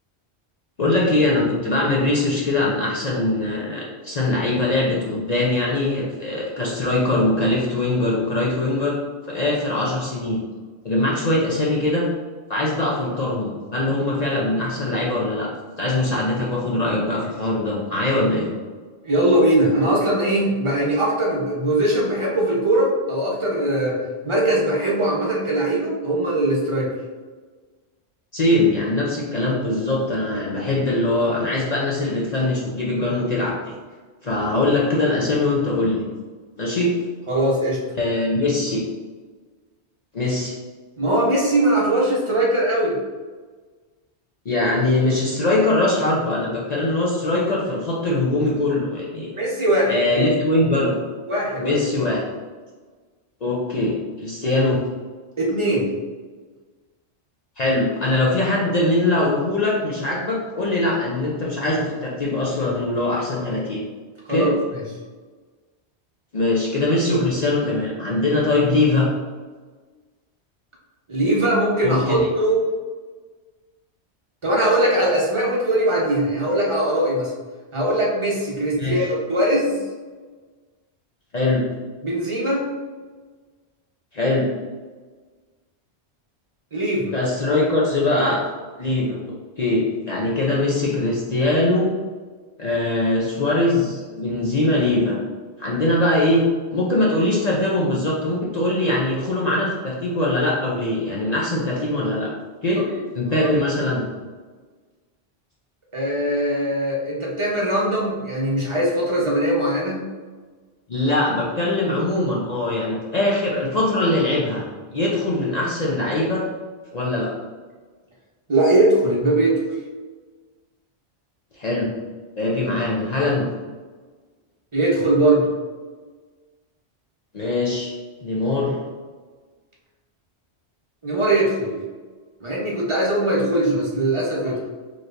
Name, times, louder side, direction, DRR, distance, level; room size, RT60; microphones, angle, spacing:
voice 1, 0.8-8.9 9.3-10.4 10.8-12.1 12.5-15.5 15.8-18.5 28.3-33.7 34.2-36.1 36.6-36.9 38.0-38.8 40.1-40.5 44.4-49.3 49.9-50.9 51.6-52.3 53.4-54.8 57.6-63.8 64.3-64.5 66.3-69.1 71.8-72.3 78.8-79.0 81.3-81.6 84.1-84.5 87.1-88.4 88.8-89.2 89.6-91.9 92.6-95.2 95.6-96.4 96.7-102.3 102.6-102.8 103.1-104.1 110.9-114.6 114.9-116.5 116.9-117.3 121.6-121.9 122.4-123.5 127.3-127.9 128.2-128.8 134.4-134.5, left 2 dB, 45° left, -4 dB, 0.7 m, -22 dB
voice 2, 19.0-24.0 24.2-26.9 37.3-37.8 41.0-42.9 49.3-49.9 51.3-51.7 55.4-55.9 64.2-64.8 71.1-72.6 74.4-77.3 77.7-79.7 82.0-82.7 86.7-87.1 102.7-102.9 103.3-103.5 105.9-110.0 118.5-119.6 124.7-125.5 131.0-131.7 132.4-134.6, right 1 dB, 30° right, -5 dB, 1.0 m, -20 dB
4.5 x 3.1 x 2.6 m, 1.4 s
omnidirectional pair, 1.1 m